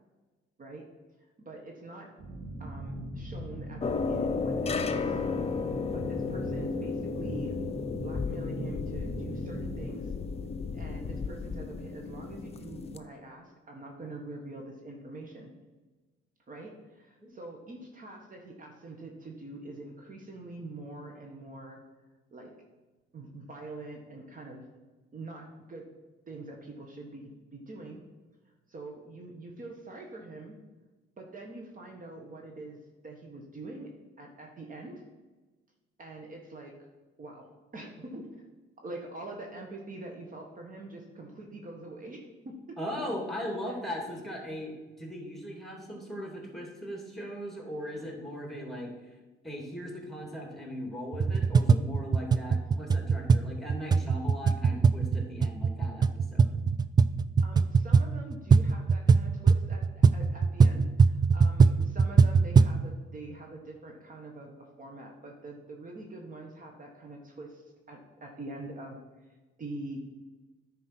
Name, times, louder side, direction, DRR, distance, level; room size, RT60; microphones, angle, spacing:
voice 1, 1.2-2.1 2.6-5.2 5.9-10.1 10.7-15.5 16.5-21.8 22.3-22.5 23.1-24.7 25.1-25.9 26.3-28.0 28.7-30.6 31.2-35.0 36.0-36.7 37.2-38.4 38.8-42.8 43.7-43.8 47.9-48.0 52.8-52.9 57.4-70.0, right 2 dB, 45° right, 1 dB, 1.3 m, -44 dB
sound 1, 2.2-9.9, right 1 dB, 80° right, 2.4 m, -39 dB
sound 2, 3.8-13.0, left 5 dB, 30° left, 0.6 m, -34 dB
voice 2, 42.8-49.1 49.4-56.6, equal, ahead, 1 dB, 2.5 m, -39 dB
sound 3, 51.1-62.8, right 5 dB, 20° right, 0.3 m, -23 dB
9.8 x 4.3 x 5.9 m, 1.2 s
cardioid pair, 90°, 20 cm